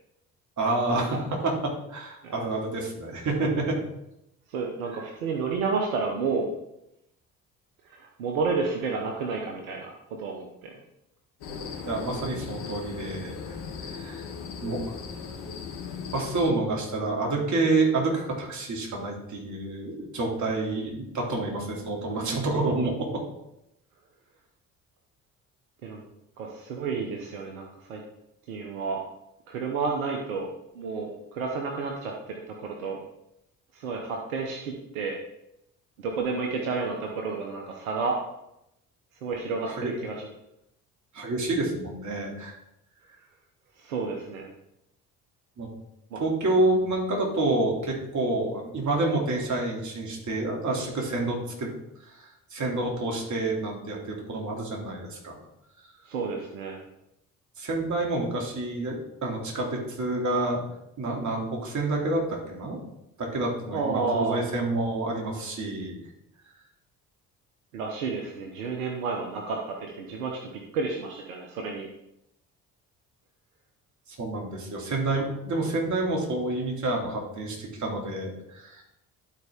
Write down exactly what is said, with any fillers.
ああ、あるあるですね。そう、なんか普通に乗り流したらもう戻れる術がなくないかみたいなことを思って。いや、まさにその通りで、もう、バスを逃したら歩け歩くかタクシーしかないっていう状態だと思いますね、その友達のところも。で、なんかすごいですよね。なんか最近は車ないともう暮らせなくなっちゃってるところと、すごい発展しきってどこでも行けちゃうようなところがなんか差がすごい広がってる気がし、激しいですもんね。そうですね。まあまあ、東京なんかだと結構今でも電車延伸して圧縮線路つけ線路を通してなんてやってるところもあるじゃないですか。そうですね。仙台も昔あの地下鉄がな南北線だけだったっけなだけだったのが今東西線もありますし、らしいですね。じゅうねんまえはなかったって聞いて、自分はちょっとびっくりしましたけどね、それに。そうなんですよ。仙台でも仙台もそういう意味じゃあの発展してきたので、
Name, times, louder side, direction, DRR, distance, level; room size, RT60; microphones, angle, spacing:
voice 1, 0.6-3.8 4.9-5.0 11.9-13.4 13.8-14.2 14.6-14.9 16.1-23.2 39.7-39.9 41.1-42.6 45.6-45.7 46.2-51.7 52.0-55.4 57.6-60.6 61.0-62.8 63.2-65.9 74.2-78.8, right 2 dB, 45° right, -1 dB, 2.7 m, -28 dB
voice 2, 4.5-6.5 7.9-9.9 10.2-10.7 25.8-26.0 26.4-28.0 28.5-29.0 29.5-30.5 30.7-33.0 33.7-35.2 36.0-38.2 39.2-40.3 43.8-44.5 46.1-46.2 56.1-56.8 63.7-64.4 67.7-71.9, right 4 dB, 85° right, 1 dB, 1.0 m, -31 dB
sound 1, 11.4-16.5, left 5 dB, 65° left, 1.5 m, -38 dB
11.5 x 4.6 x 3.6 m, 0.84 s
hypercardioid pair, 50°, 41 cm